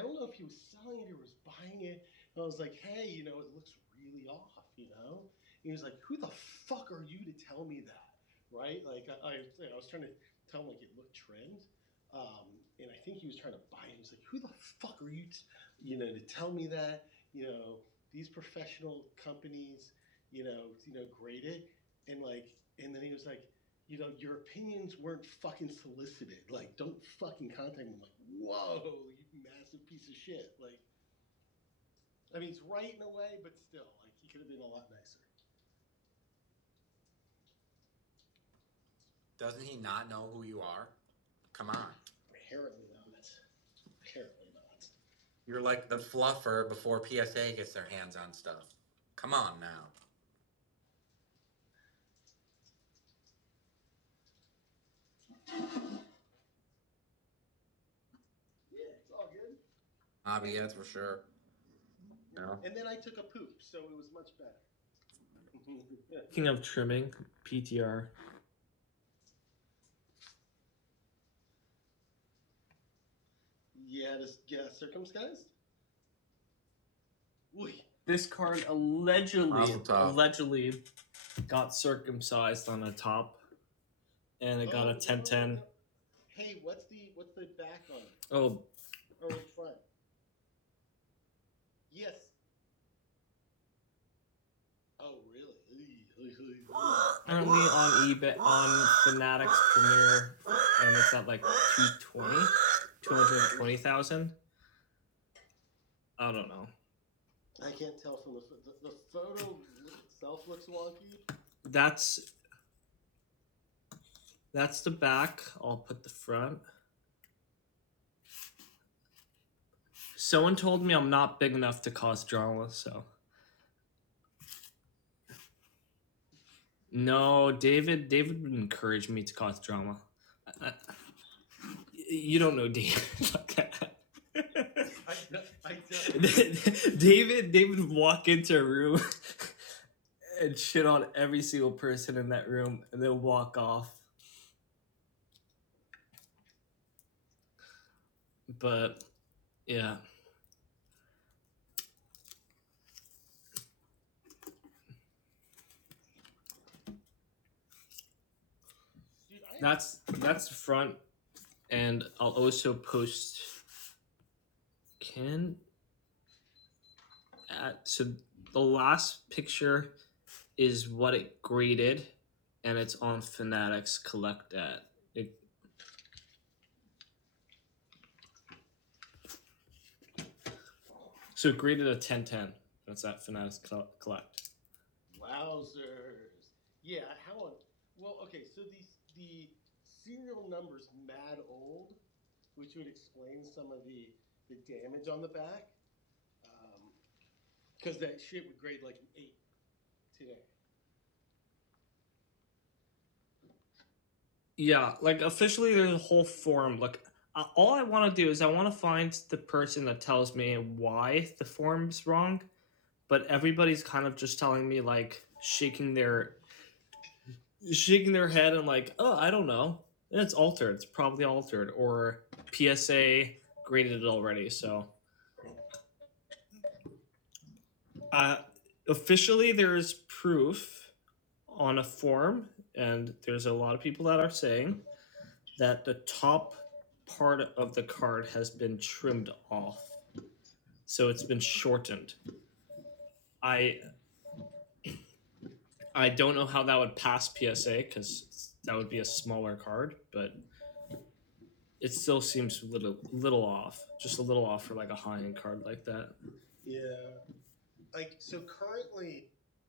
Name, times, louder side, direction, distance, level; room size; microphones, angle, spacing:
voice 1, 0.0-8.1 8.5-11.6 12.1-17.8 18.1-21.6 22.1-22.4 22.8-23.4 23.9-30.8 32.3-35.2 41.7-42.0 42.3-43.5 44.0-44.9 45.6-45.7 51.8-51.9 55.3-56.4 58.7-59.6 60.4-60.6 62.3-64.5 65.7-66.2 70.2-70.3 73.7-75.5 77.5-77.8 84.6-85.6 86.1-88.1 89.2-89.8 91.9-92.3 95.0-97.4 103.5-103.8 105.3-105.5 107.5-111.2 126.3-126.6 131.2-131.4 131.8-132.2 134.8-136.2 156.1-156.2 156.5-156.8 159.3-159.7 166.3-167.7 175.8-176.4 177.9-178.6 179.0-179.3 180.0-180.5 180.8-181.4 184.0-184.1 185.1-186.5 186.8-187.6 188.0-189.5 189.9-192.0 192.6-194.1 194.5-195.6 196.4-196.9 197.8-199.3 200.1-200.4 203.4-203.8 215.3-215.8 216.0-216.3 216.9-217.2 223.6-224.0 224.6-224.7 225.4-226.1 226.6-226.9 227.4-227.6 227.9-228.4 234.2-234.3 234.7-235.6 236.4-236.8 238.0-238.6 239.0-239.2 239.6-240.8 241.2-241.5 242.2-243.1 243.8-243.9 244.2-246.0 247.3-247.7 248.1-248.2 248.6-249.3 250.3-251.8 252.3-252.6 253.0-253.1 253.8-254.2 254.6-254.7 255.2-257.3 257.8-259.2, left 2 dB, 50° left, 1.4 m, -46 dB
voice 2, 39.4-40.9 41.5-41.9 45.5-48.6 49.2-49.9 60.2-61.2 62.0-62.6 65.3-65.4 79.5-80.1, right 4 dB, 60° right, 0.9 m, -35 dB
voice 3, 66.3-67.1 67.5-68.4 78.1-80.8 81.1-83.3 84.4-85.6 88.3-88.6 97.3-100.3 100.8-101.4 101.7-102.5 103.0-104.3 106.2-106.7 111.6-112.3 114.5-116.6 118.3-118.5 120.0-123.0 124.5-124.6 125.3-125.4 126.9-130.0 130.6-131.1 131.6-133.9 134.3-135.2 135.9-139.8 140.2-143.9 144.3-144.4 147.6-147.7 148.6-149.0 149.7-150.0 156.9-157.0 159.6-160.9 161.7-163.9 165.0-165.5 167.5-168.2 168.5-169.9 170.3-172.1 172.6-174.8 175.2-175.3 181.4-182.5 182.9-184.2 204.6-206.9 207.3-212.4 213.1-216.3 217.6-219.8 220.1-222.2 222.5-223.3 223.7-224.8 228.1-228.4 228.9-230.9 231.5-232.5 232.7-234.8 235.6-236.4 237.1-239.2 239.5-239.7 240.9-242.1 243.4-243.9 244.8-245.0 245.9-250.3 251.8-256.1, left 6 dB, 75° left, 0.5 m, -30 dB
sound 1, 96.7-103.6, right 9 dB, 40° right, 0.4 m, -26 dB
9.5 x 4.3 x 6.9 m
head